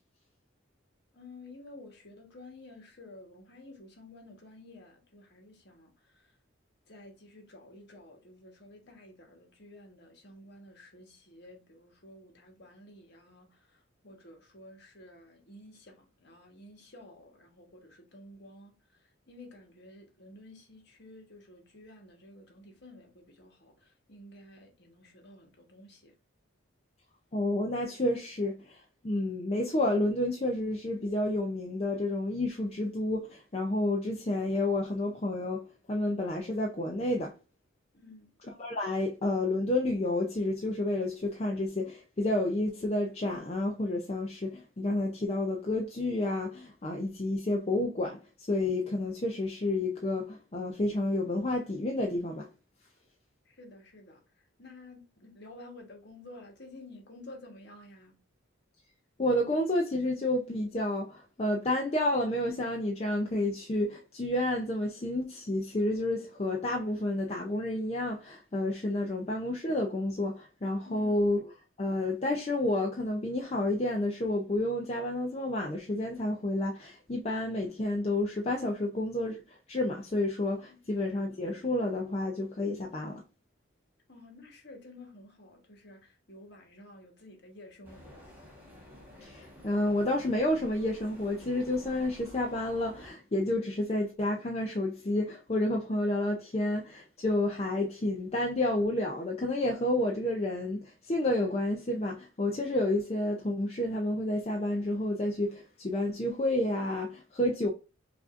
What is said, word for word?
嗯，因为我学的专业是文化艺术相关的专业，就还是想再继续找一找，就是稍微大一点儿的剧院的相关的实习，比如说舞台管理呀，或者说是音响呀、音效，然后或者是灯光，因为感觉伦敦西区就是剧院的这个整体氛围会比较好，应该也能学到很多东西。哦，那确实，嗯，没错，伦敦确实是比较有名的这种艺术之都。然后之前也有我很多朋友，他们本来是在国内的，嗯。专门来呃伦敦旅游，其实就是为了去看这些比较有意思的展啊，或者像是你刚才提到的歌剧呀啊，以及一些博物馆，所以可能确实是一个呃非常有文化底蕴的地方吧。是的，是的。那聊完我的工作了，最近你工作怎么样呀？我的工作其实就比较呃单调了，没有像你这样可以去剧院这么新奇。其实就是和大部分的打工人一样，呃，是那种办公室的工作。然嗯。后呃，但是我可能比你好一点的是，我不用加班到这么晚的时间才回来，一般每天都是八小时工作制嘛，所以说基本上结束了的话就可以下班了。哦，那是真的很好，就是有晚上有自己的夜生活。嗯，我倒是没有什么夜生活，其实就算是下班了，也就只是在家看看手机，或者和朋友聊聊天，就还挺单调无聊的。可能也和我这个人性格有关系吧。我确实有一些同事，他们会在下班之后再去举办聚会呀、喝酒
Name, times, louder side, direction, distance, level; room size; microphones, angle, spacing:
voice 1, 1.1-6.3 6.9-26.1 37.9-38.3 53.4-54.2 54.6-58.2 70.8-71.2 80.7-80.8 84.1-88.3, left 2 dB, 50° left, 1.3 m, -52 dB
voice 2, 27.3-28.8 29.0-37.4 38.6-52.5 59.2-71.4 71.8-79.4 79.7-83.2 89.2-107.7, left 1 dB, 30° left, 0.5 m, -30 dB
sound 1, 87.8-93.1, left 1 dB, 10° right, 1.3 m, -51 dB
5.8 x 2.6 x 2.5 m
head